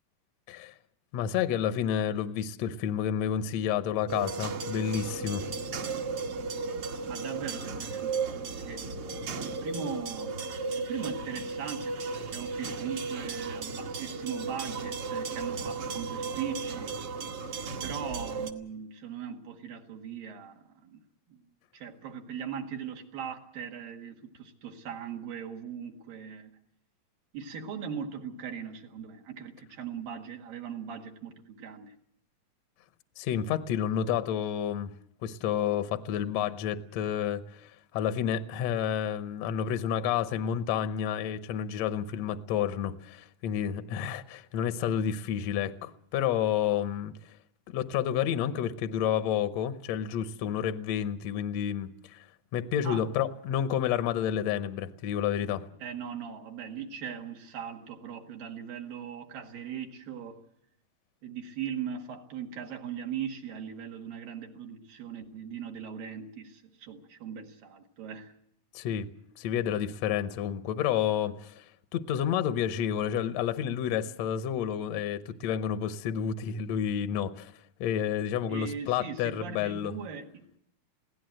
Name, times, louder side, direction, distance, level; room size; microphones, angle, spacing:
voice 1, 1.1-5.5 33.2-34.9 35.2-47.1 47.7-52.2 52.5-55.7 68.7-69.1 69.4-71.6 71.9-77.5 77.8-80.0, left 9 dB, 70° left, 1.7 m, -30 dB
Railway Line & Signal Lights, 4.1-18.5, right 4 dB, 55° right, 1.8 m, -35 dB
voice 2, 7.1-8.9 9.4-10.4 10.8-16.9 17.8-21.0 21.3-21.4 21.7-26.6 27.3-31.9 52.8-53.1 55.8-60.4 61.2-68.3 78.5-80.6, right 7 dB, 80° right, 3.6 m, -39 dB
22.0 x 16.5 x 7.8 m
omnidirectional pair, 4.0 m